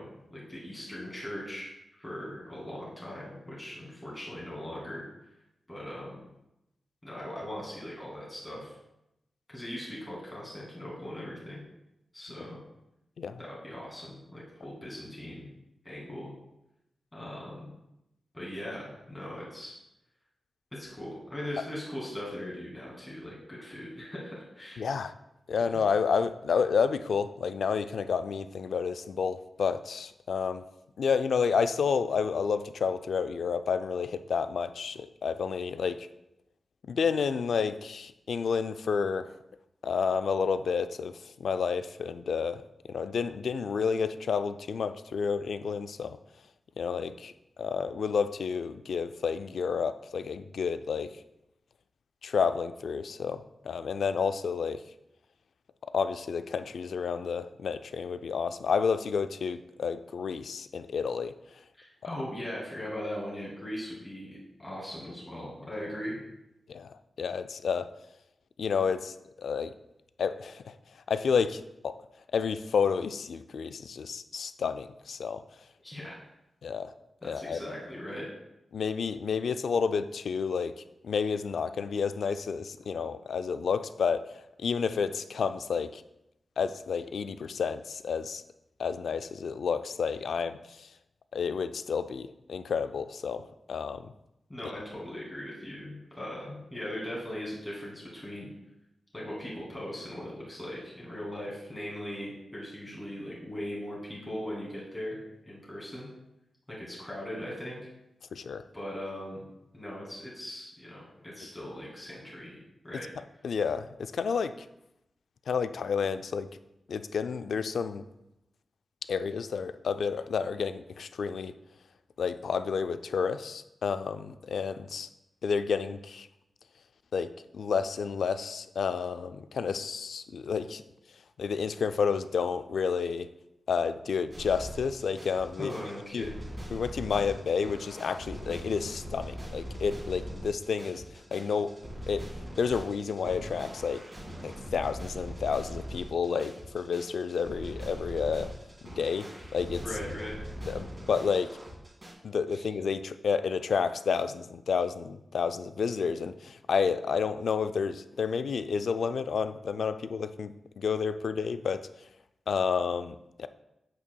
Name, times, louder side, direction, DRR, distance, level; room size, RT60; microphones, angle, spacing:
voice 1, 0.0-1.7 2.0-5.0 5.7-6.2 7.0-8.8 9.5-11.6 12.1-12.6 13.4-15.5 15.8-16.3 17.1-17.7 18.3-19.8 20.7-24.9 61.8-66.2 75.8-76.2 77.2-78.3 94.5-98.5 99.1-106.1 106.7-107.8 108.7-109.5 109.7-112.6 112.8-113.1 135.6-136.4 149.8-150.4 152.5-152.6, left 1 dB, 15° left, -5 dB, 2.0 m, -39 dB
voice 2, 24.8-25.1 25.5-30.6 31.0-36.1 36.9-39.3 39.8-42.6 42.9-46.2 46.8-51.2 52.2-54.8 55.9-61.3 66.7-67.9 68.6-69.7 70.2-70.8 71.1-72.0 72.3-75.4 76.6-76.9 77.2-77.6 78.7-84.3 84.6-86.0 86.6-88.4 88.8-90.9 91.3-94.1 108.3-108.6 113.4-114.7 115.5-116.5 116.9-118.0 119.1-121.5 122.2-125.1 125.4-126.3 127.1-130.8 131.4-133.3 133.7-135.7 136.1-136.3 136.7-141.8 142.1-142.3 142.6-144.0 144.4-148.5 148.8-149.8 150.7-151.6 152.2-161.9 162.5-163.5, left 6 dB, 80° left, 11 dB, 0.3 m, -30 dB
sound 1, 134.3-152.1, equal, 25° right, 1.9 m, -41 dB
8.3 x 7.4 x 2.2 m, 0.86 s
wide cardioid pair, 155°, 0 cm